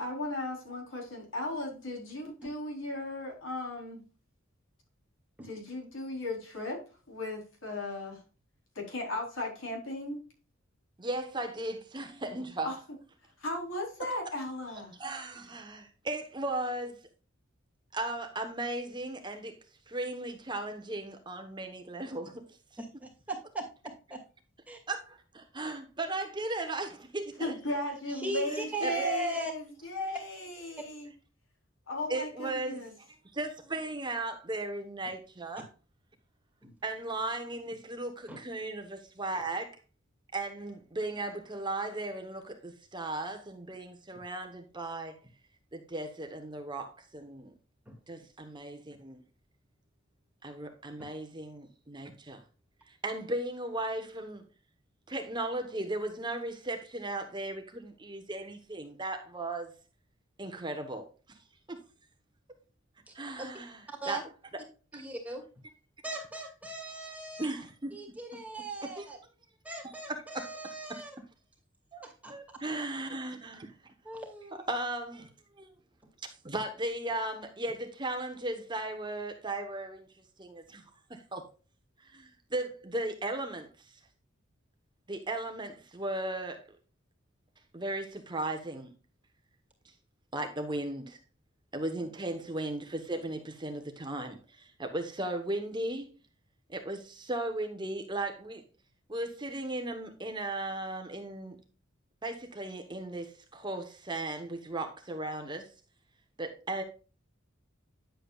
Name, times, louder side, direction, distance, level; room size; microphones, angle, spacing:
voice 1, 0.0-4.0 5.4-6.8 7.1-8.2 8.8-10.2 12.6-12.8 13.4-14.9 27.4-31.1 31.9-32.9, left 1 dB, 65° left, 4.1 m, -36 dB
voice 2, 11.0-12.7 15.0-17.0 17.9-22.5 24.9-27.5 28.5-29.1 32.1-32.8 33.3-35.7 36.8-39.8 40.3-45.2 45.7-47.5 48.1-49.2 50.4-52.4 52.9-54.4 55.1-59.7 60.4-61.4 61.7-61.8 63.1-63.8 64.1-64.2 64.9-65.0 67.4-68.0 68.8-69.1 69.8-70.4 70.9-71.0 71.9-72.0 72.3-73.9 74.7-75.3 75.6-75.7 76.2-80.1 80.4-80.8 81.1-81.5 82.0-83.7 85.1-86.7 87.7-88.9 90.3-91.2 91.7-96.1 96.7-98.6 99.1-101.6 102.2-105.7 106.4-106.8, right 2 dB, 25° right, 1.2 m, -36 dB
voice 3, 22.8-24.2 24.7-24.8 28.1-29.5 36.6-36.7 38.3-38.4 47.9-48.0 63.1-63.5 63.9-64.3 64.9-65.5 66.0-67.5 67.9-69.2 69.6-71.1 72.0-72.3 74.0-74.7, right 2 dB, 5° right, 2.4 m, -38 dB
10.5 x 7.6 x 2.4 m
head